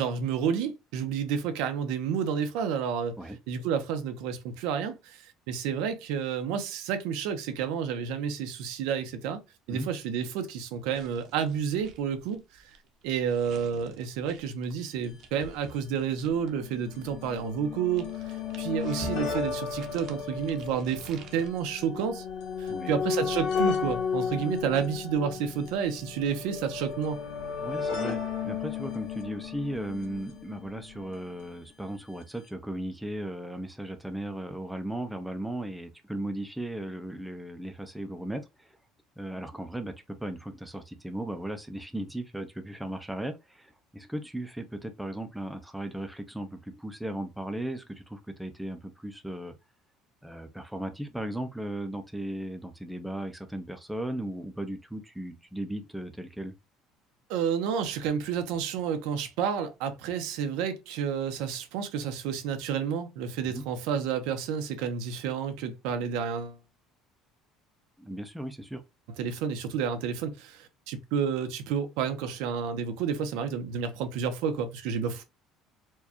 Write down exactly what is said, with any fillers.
Alors je me relis, j'oublie des fois carrément des mots dans des phrases alors, heu Ouais. et du coup la phrase ne correspond plus à rien. Mais c'est vrai que moi c'est ça qui me choque, c'est qu'avant j'avais jamais ces soucis-là et cetera et des Mmh. fois je fais des fautes qui sont quand même, heu, abusées pour le coup et heu et c'est vrai que je me dis: «C'est quand même à cause des réseaux, le fait de tout le temps parler en vocaux». Puis il y a aussi le fait d'être sur TikTok entre guillemets, de voir des fautes tellement choquantes, Oui. qu'après ça te choque plus quoi. Entre guillemets, «tu as l'habitude de voir ces fautes-là» et si tu les fais, ça te choque moins. Ouais, c'est vrai. Mais après, tu vois, comme tu dis aussi, hem, bah, voilà, sur, heu, s par exemple, sur WhatsApp, tu vas communiquer, heu, un message à ta mère, heu, oralement, verbalement et tu peux le modifier, heu, le le l'effacer ou le remettre. Heu, alors qu'en vrai, bah, tu peux pas. Une fois que tu as sorti tes mots, bah, voilà, c'est définitif, heu, tu peux plus faire marche arrière. Est-ce que tu fais peut-être, par exemple, un un travail de réflexion un peu plus poussé avant de parler? Est-ce que tu trouves que tu as été un peu plus, heu heu, performatif, par exemple, heu, dans tes dans tes débats avec certaines personnes ou ou pas du tout, tu tu débites, heu, tel quel? Heu, non, je fais quand même plus attention, heu, quand je parle. Après, c'est vrai que ça se je pense que ça se fait aussi naturellement. Le fait Mmh. d'être en face de la personne, c'est quand même différent que de parler derrière Bien sûr, oui, c'est sûr. un téléphone et surtout derrière un téléphone. Tu peux tu peux par exemple, quand je fais un des vocaux, des fois, ça m'arrive de de m'y reprendre plusieurs fois, quoi, parce que j'ai bafou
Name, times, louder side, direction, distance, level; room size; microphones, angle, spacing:
voice 1, 0.0-3.2 3.5-9.4 9.7-12.4 13.0-22.2 22.6-27.2 57.3-66.6 69.2-75.2, right 7 dB, 85° right, 0.8 m, -30 dB
sound 1, 10.9-16.7 17.5-21.5, right 5 dB, 50° right, 0.7 m, -48 dB
sound 2, 14.8-14.9 15.0-15.1 16.0-31.2 32.2-32.3 32.5-32.6, left 6 dB, 85° left, 1.4 m, -34 dB
voice 2, 22.7-23.0 27.6-38.7 39.2-49.5 50.2-56.5 63.4-63.6 68.0-68.8, right 1 dB, ahead, 0.4 m, -36 dB
4.6 x 2.3 x 2.9 m
cardioid pair, 175°, 0 cm